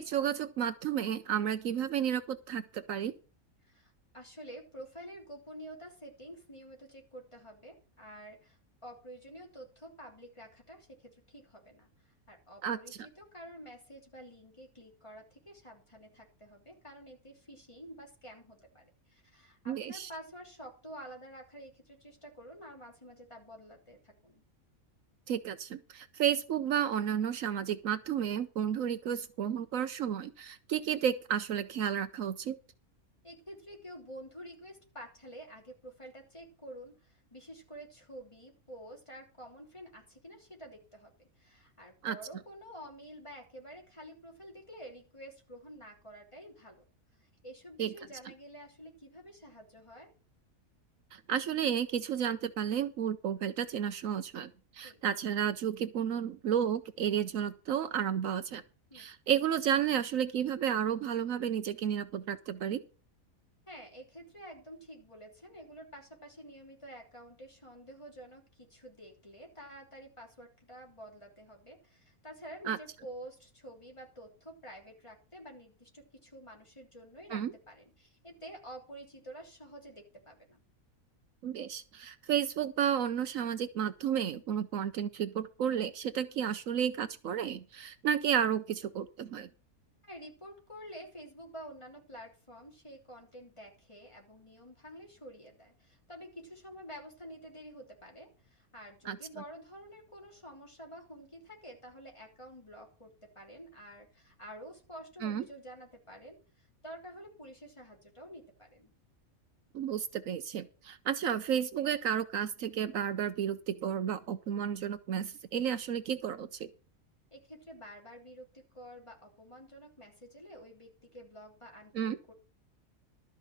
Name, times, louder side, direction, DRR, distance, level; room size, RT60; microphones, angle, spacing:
voice 1, 0.0-3.1 12.6-12.8 19.7-20.1 25.3-32.6 42.0-42.2 47.8-47.9 51.1-58.6 58.9-62.8 72.7-72.8 77.3-77.5 81.4-89.5 99.1-99.2 105.2-105.4 109.7-116.7 121.9-122.2, right 9 dB, 70° right, 11 dB, 1.1 m, -32 dB
voice 2, 3.6-11.9 12.3-24.4 33.2-46.8 47.2-50.1 54.8-55.0 58.9-59.1 63.7-80.6 90.0-108.9 117.3-122.3, equal, 20° left, 0 dB, 3.3 m, -49 dB
12.5 x 5.9 x 7.3 m, 0.35 s
omnidirectional pair, 1.5 m